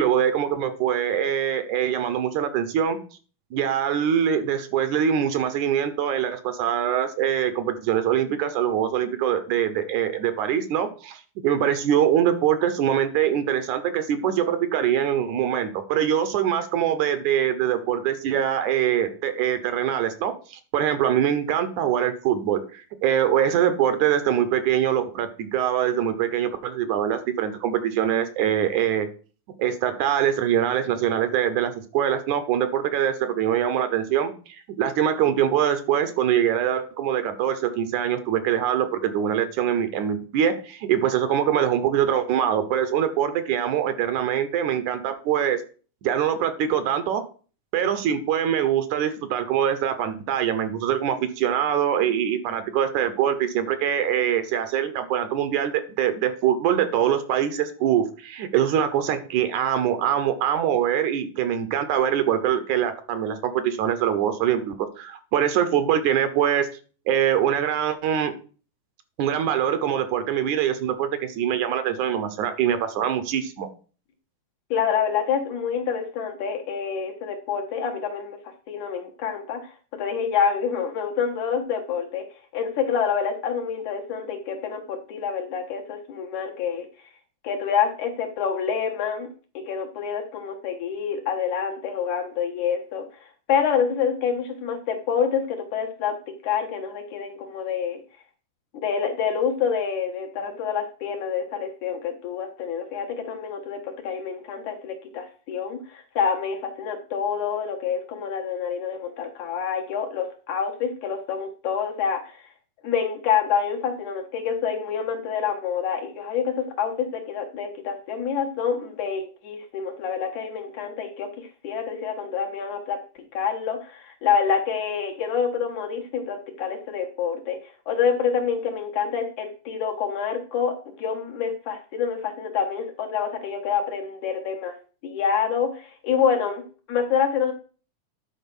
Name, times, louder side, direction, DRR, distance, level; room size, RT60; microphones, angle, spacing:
voice 1, 0.0-3.0 3.5-29.1 29.6-45.6 46.0-47.2 47.7-66.7 67.1-68.3 69.2-73.7, right 9 dB, 70° right, 10 dB, 2.2 m, -23 dB
voice 2, 74.7-78.4 78.7-82.3 82.5-86.9 87.4-89.3 89.5-93.1 93.5-98.0 98.7-112.4 112.8-123.0 123.3-127.6 127.9-134.7 135.0-136.6 136.9-137.5, left 7 dB, 65° left, 1 dB, 2.9 m, -27 dB
11.0 x 4.5 x 6.1 m, 0.39 s
omnidirectional pair, 3.7 m